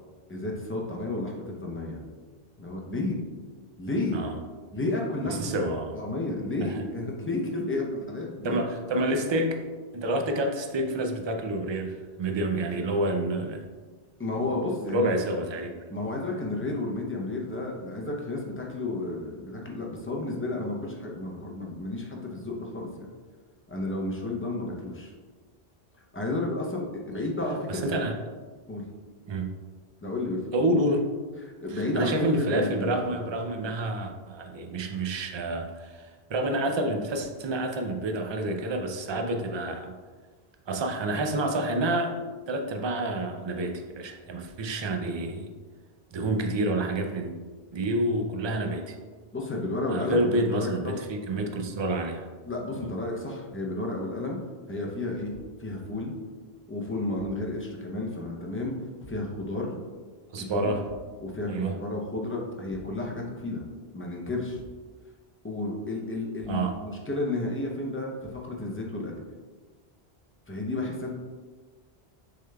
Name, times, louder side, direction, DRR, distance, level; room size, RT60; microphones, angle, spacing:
voice 1, 0.3-2.0 2.6-3.2 3.8-4.2 4.7-8.7 14.2-15.2 15.9-23.1 23.7-25.1 26.1-28.0 28.7-28.8 30.0-30.4 31.4-33.3 49.3-51.0 52.5-54.4 54.7-55.3 55.6-56.2 56.7-58.7 59.1-59.8 60.4-60.6 61.2-63.6 63.9-64.6 65.4-69.2 70.5-71.1, left 2 dB, 15° left, -1 dB, 0.5 m, -32 dB
voice 2, 5.2-5.9 6.6-6.8 8.4-9.6 9.9-13.6 14.9-15.7 27.7-28.1 29.3-29.5 30.5-31.1 31.7-39.9 40.7-42.2 42.5-45.5 46.1-47.3 47.7-49.0 49.9-52.3 60.3-60.9 61.5-61.8 66.5-66.8, right 1 dB, 45° right, 4 dB, 0.3 m, -28 dB
Thump thud, 55.3-55.6 57.1-57.5 59.0-59.3 60.8-61.2 62.7-63.0 64.5-64.9 66.4-66.7 68.2-68.6, left 2 dB, 90° left, 0.9 m, -49 dB
6.2 x 3.7 x 2.2 m, 1.4 s
omnidirectional pair, 1.0 m